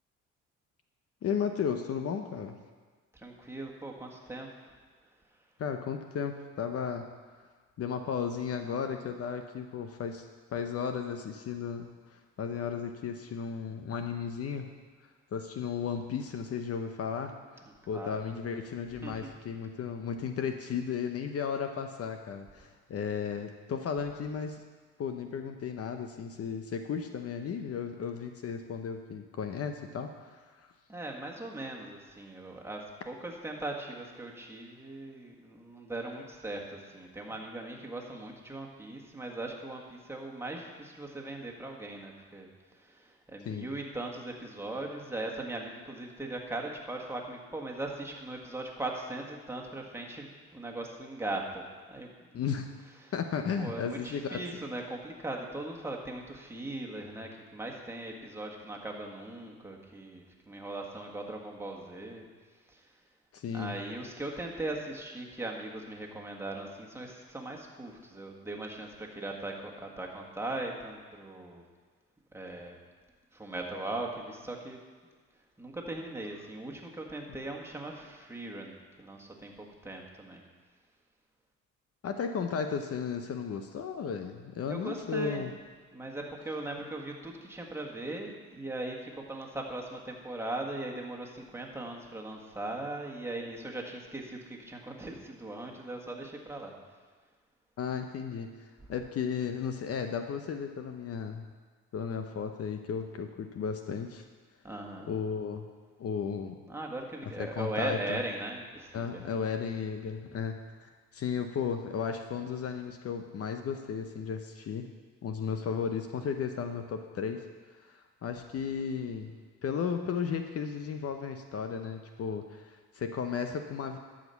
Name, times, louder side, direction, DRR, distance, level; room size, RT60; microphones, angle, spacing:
voice 1, 1.2-2.6 5.6-7.1 7.8-10.2 10.5-14.7 15.3-17.3 17.9-24.6 25.0-30.3 30.5-30.7 43.4-43.6 52.3-52.7 53.1-54.4 63.3-63.8 77.3-77.4 82.0-85.5 97.8-101.5 101.9-104.2 105.1-105.7 106.0-106.6 107.4-108.2 108.9-114.9 115.2-117.4 117.8-119.3 119.6-124.0, left 6 dB, 50° left, 6 dB, 0.8 m, -34 dB
voice 2, 3.1-4.7 17.9-18.2 19.0-19.3 30.9-42.5 42.8-52.4 53.0-53.1 53.6-62.3 62.7-62.9 63.5-71.6 72.3-72.8 73.3-74.8 75.6-80.4 84.7-85.5 85.9-96.7 104.6-105.1 106.7-109.0, right 2 dB, 10° right, -1 dB, 1.8 m, -39 dB
12.0 x 5.2 x 7.0 m, 1.5 s
cardioid pair, 85°, 30 cm